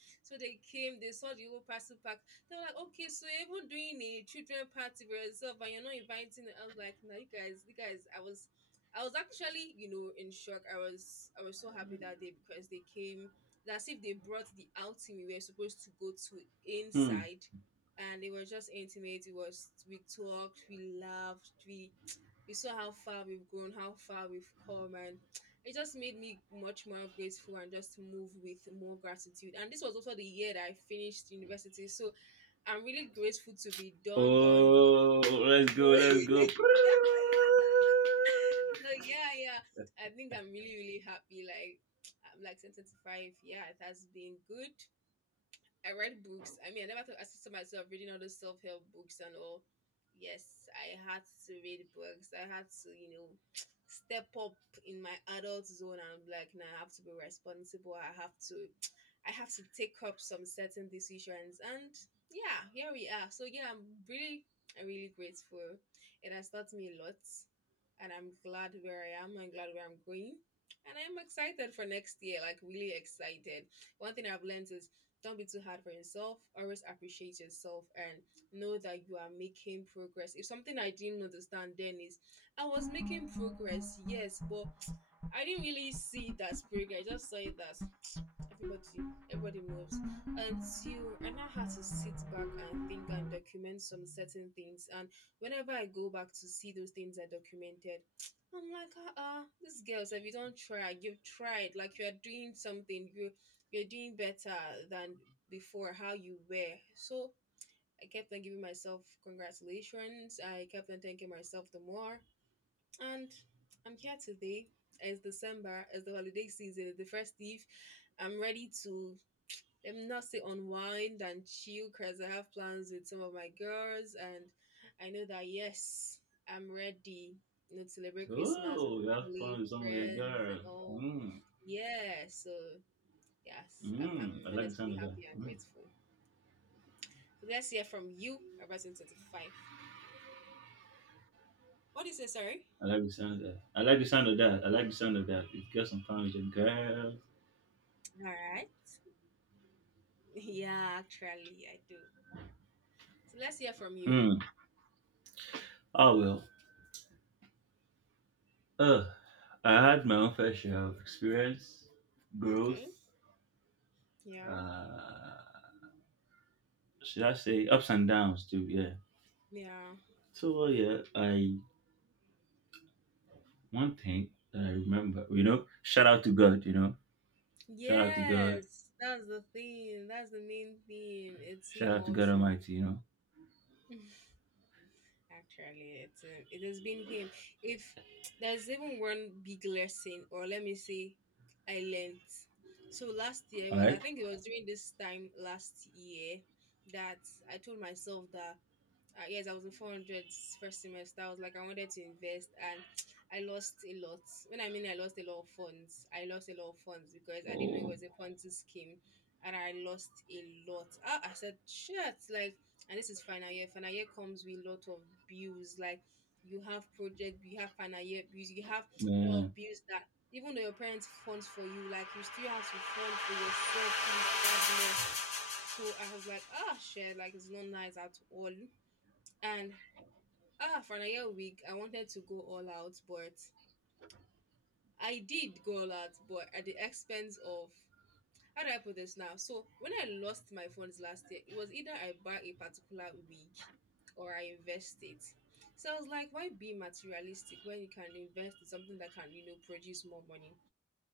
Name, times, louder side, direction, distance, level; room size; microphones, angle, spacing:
voice 1, 0.0-8.4 8.9-13.3 13.7-17.4 18.0-22.2 22.5-34.7 35.8-36.5 36.8-37.9 38.2-39.7 40.0-41.7 42.2-42.7 43.0-44.7 45.8-49.6 50.1-50.4 50.7-54.5 54.8-62.0 62.3-64.4 64.7-67.4 68.0-70.4 70.8-74.9 75.2-78.2 78.5-84.9 85.3-88.2 88.6-105.2 105.5-107.3 108.0-112.2 113.0-113.4 113.8-114.7 115.0-119.2 119.5-126.2 126.5-127.4 127.7-131.0 131.3-132.8 133.4-135.9 137.0-139.5 141.9-142.6 148.1-149.0 150.3-152.1 153.3-154.2 162.4-162.9 164.2-164.6 169.5-170.0 177.7-178.6 179.0-182.6 183.9-184.3 185.3-187.9 188.4-191.1 191.7-192.4 192.9-196.4 196.9-198.6 199.1-209.0 209.4-212.5 212.9-216.0 216.4-220.0 220.3-225.1 225.7-228.7 229.4-229.8 230.6-233.5 235.0-237.7 238.4-243.7 244.2-250.7, right 1 dB, 35° right, 0.8 m, -44 dB
voice 2, 34.2-38.8 128.3-130.6 130.9-131.3 133.8-135.5 139.8-140.7 142.8-147.2 152.3-152.5 154.1-154.5 155.4-156.5 156.9-157.0 158.8-159.2 159.6-161.8 162.3-162.8 164.4-165.4 167.0-168.9 170.4-171.6 173.7-174.3 174.5-176.9 177.9-178.6 181.7-183.0 193.7-194.0 207.5-207.9 219.0-219.5 243.6-243.7, right 6 dB, 80° right, 0.4 m, -29 dB
sound 1, 82.7-85.3 85.6-85.7 85.9-87.5 87.8-87.9 88.1-93.4, equal, 10° right, 0.4 m, -44 dB
sound 2, 221.3-226.6, left 3 dB, 40° left, 0.6 m, -36 dB
2.6 x 2.0 x 2.7 m
head